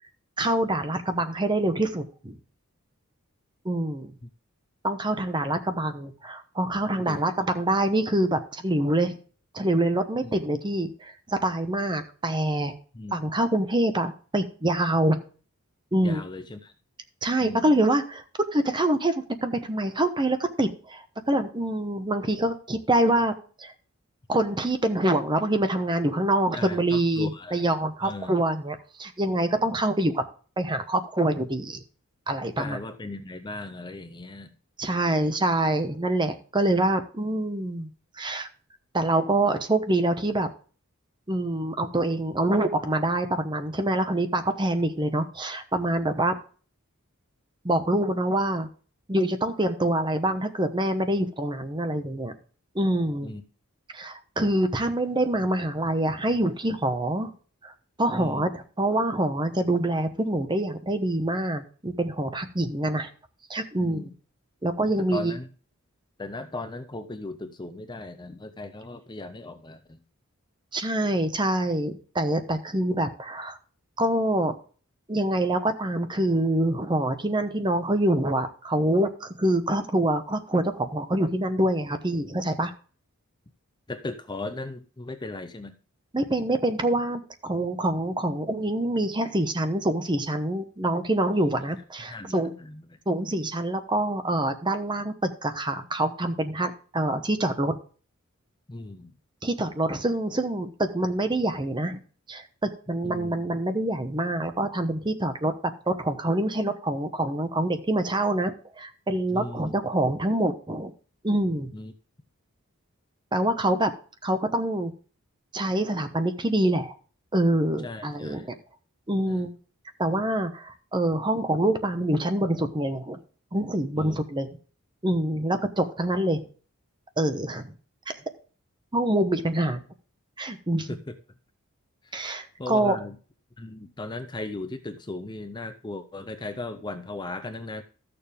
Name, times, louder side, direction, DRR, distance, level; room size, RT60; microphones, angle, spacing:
voice 1, 0.4-2.4 3.6-4.2 4.8-9.2 9.5-12.7 13.1-15.2 15.9-16.2 17.2-18.2 18.5-23.7 24.3-30.2 30.6-31.8 32.3-32.8 34.8-37.9 38.2-38.5 38.9-40.5 41.3-46.3 47.6-48.7 49.1-52.3 52.7-53.3 53.9-57.3 57.6-57.7 58.0-63.1 63.5-64.1 64.6-65.4 70.7-73.6 74.0-74.5 75.1-82.7 86.1-92.5 93.1-97.7 99.4-102.0 102.3-105.5 105.9-110.9 111.2-111.7 113.3-113.9 114.2-114.9 115.5-116.9 117.3-118.6 119.1-119.5 120.0-123.2 123.5-124.5 125.0-126.4 127.2-127.7 128.9-129.8 130.4-131.0 132.1-133.0, right 1 dB, 20° right, 8 dB, 0.9 m, -25 dB
voice 2, 15.9-16.7 17.4-17.7 26.5-27.6 28.0-28.3 32.6-34.5 53.2-53.4 58.1-58.6 63.8-64.1 65.1-65.5 66.2-70.0 83.9-85.7 91.3-91.4 92.1-92.8 98.7-99.1 103.0-103.4 109.3-109.7 111.7-111.9 117.8-118.5 119.3-119.5 124.0-124.2 130.9-131.2 132.0-132.2 132.6-133.2 133.6-137.8, left 2 dB, 20° left, 9 dB, 0.5 m, -37 dB
13.5 x 6.8 x 3.5 m, 0.40 s
head